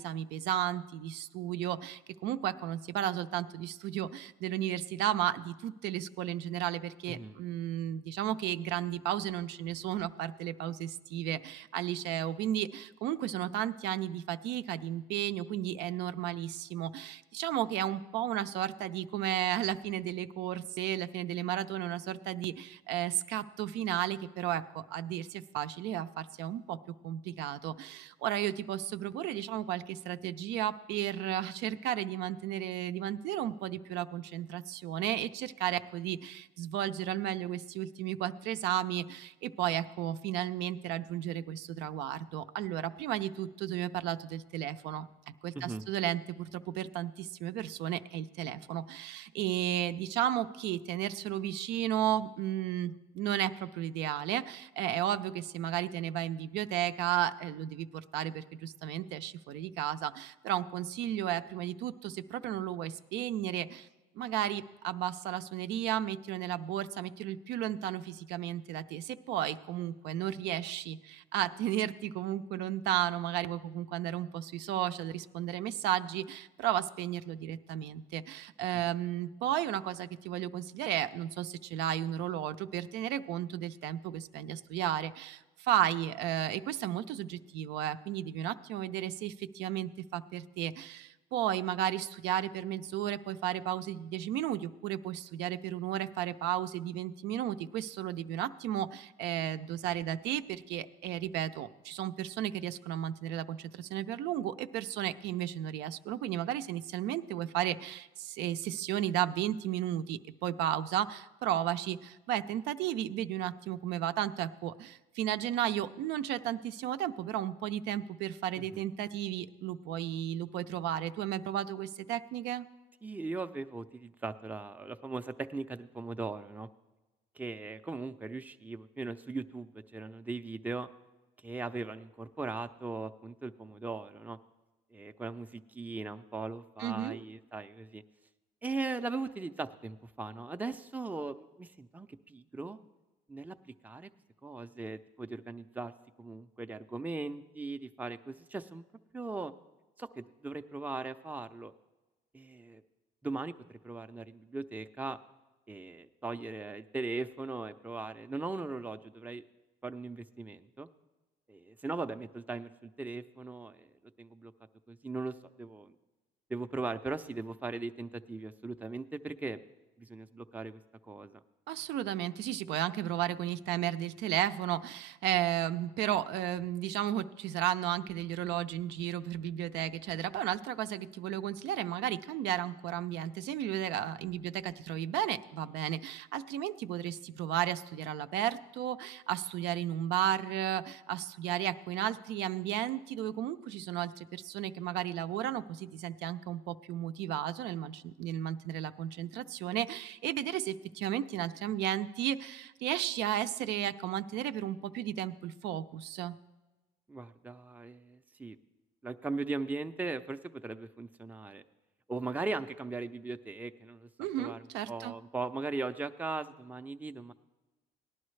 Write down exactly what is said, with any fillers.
esami pesanti, di studio, che comunque ecco non si parla soltanto di studio dell'università, ma di tutte le scuole in generale, perché Mh-mh. mh, diciamo che grandi pause non ce ne sono a parte le pause estive al liceo, quindi comunque sono tanti anni di fatica, di impegno, quindi è normalissimo. Diciamo che è un po' una sorta di come alla fine delle corse, alla fine delle maratone, una sorta di eh, scatto finale che però ecco a dirsi è facile, a farsi è un po' più complicato. Ora io ti posso proporre, diciamo, qualche strategia per cercare di mantenere di mantenere un po' di più la concentrazione e cercare, ecco, di svolgere al meglio questi ultimi quattro esami e poi, ecco, finalmente raggiungere questo traguardo. Allora, prima di tutto tu mi hai parlato del telefono. Ecco, il Mh-mh. tasto dolente purtroppo per tantissime persone è il telefono e diciamo che tenerselo vicino, mhmm, non è proprio l'ideale. Eh, è ovvio che se magari te ne vai in biblioteca, ehm, lo devi portare perché giustamente esci fuori di casa, però un consiglio è prima di tutto, se proprio non lo vuoi spegnere, magari abbassa la suoneria, mettilo nella borsa, mettilo il più lontano fisicamente da te. Se poi comunque non riesci a tenerti comunque lontano, magari vuoi comunque andare un po' sui social, rispondere ai messaggi, prova a spegnerlo direttamente. Ehm, poi una cosa che ti voglio consigliare è, non so se ce l'hai, un orologio per tenere conto del tempo che spendi a studiare. Fai, ehm, e questo è molto soggettivo, eh, quindi devi un attimo vedere se effettivamente fa per te. Puoi magari studiare per mezz'ora e poi fare pause di dieci minuti, oppure puoi studiare per un' ora e fare pause di venti minuti. Questo lo devi un attimo, ehm, dosare da te perché, ehm, ripeto, ci son persone che riescono a mantenere la concentrazione per lungo e persone che invece non riescono. Quindi magari se inizialmente vuoi fare se sessioni da venti minuti e poi pausa, provaci, vai a tentativi, vedi un attimo come va. Tanto ecco, fino a gennaio non c'è tantissimo tempo, però un po' di tempo per fare dei Mh-mh. tentativi lo puoi lo puoi trovare. Tu hai mai provato queste tecniche? Sì, io avevo utilizzato la la famosa tecnica del pomodoro, no, che comunque riuscivo più o meno su YouTube c'erano dei video che avevano incorporato appunto il pomodoro, no, ehm, con la musichina, un po' Mh-mh. lo-fi, sai così. E l'avevo utilizzato tempo fa, no, adesso mi sento anche pigro nell'applicare queste cose, tipo di organizzarsi comunque gli argomenti, di fare così, cioè son proprio so che dovrei provare a farlo. Ehm, Domani potrei provare ad andare in biblioteca e togliere il telefono e provare non ho un orologio, dovrei fare un investimento, e se no vabbè metto il timer sul telefono e lo tengo bloccato così, non lo so, devo devo provare, però sì, devo fare dei tentativi assolutamente perché bisogna sbloccare questa cosa. Assolutamente, sì, sì, puoi anche provare con il timer del telefono, ehm, però, ehm, diciamo ci saranno anche degli orologi in giro per biblioteche, eccetera. Poi un'altra cosa che ti volevo consigliare è magari cambiare ancora ambiente. Se in biblioteca in biblioteca ti trovi bene, va bene, altrimenti potresti provare a studiare all'aperto, a studiare in un bar, a studiare, ecco, in altri ambienti dove comunque ci sono altre persone che magari lavorano, così ti senti anche un po' più motivato nel manc nel mantenere la concentrazione e vedere se effettivamente in altri ambienti riesci a essere ecco, a mantenere per un po' più di tempo il focus. Guarda, ehm, sì, la il cambio di ambiente forse potrebbe funzionare. O magari anche cambiare biblioteche, non lo so, Mh-mh, provare un certo. po' un po' magari oggi a casa, domani lì, doma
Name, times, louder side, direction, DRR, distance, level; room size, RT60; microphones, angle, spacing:
voice 1, 0.0-45.1 45.4-63.9 64.2-122.7 136.8-137.2 171.7-206.4 214.2-215.1, right 12 dB, 85° right, 10 dB, 0.5 m, -34 dB
voice 2, 123.0-126.7 127.4-130.9 131.4-134.4 134.9-138.0 138.6-142.8 143.3-143.6 143.8-144.1 144.4-145.9 146.2-148.8 149.1-149.5 150.0-151.7 152.3-152.8 153.2-155.2 155.7-159.4 159.8-160.9 161.5-163.9 164.2-164.5 164.9-165.9 166.5-169.6 170.0-170.8 171.1-171.4 207.1-208.6 209.0-211.6 212.1-214.1 214.4-217.3, right 3 dB, 10° right, 7 dB, 0.4 m, -39 dB
18.5 x 11.0 x 3.2 m, 1.1 s
cardioid pair, 110°, 17 cm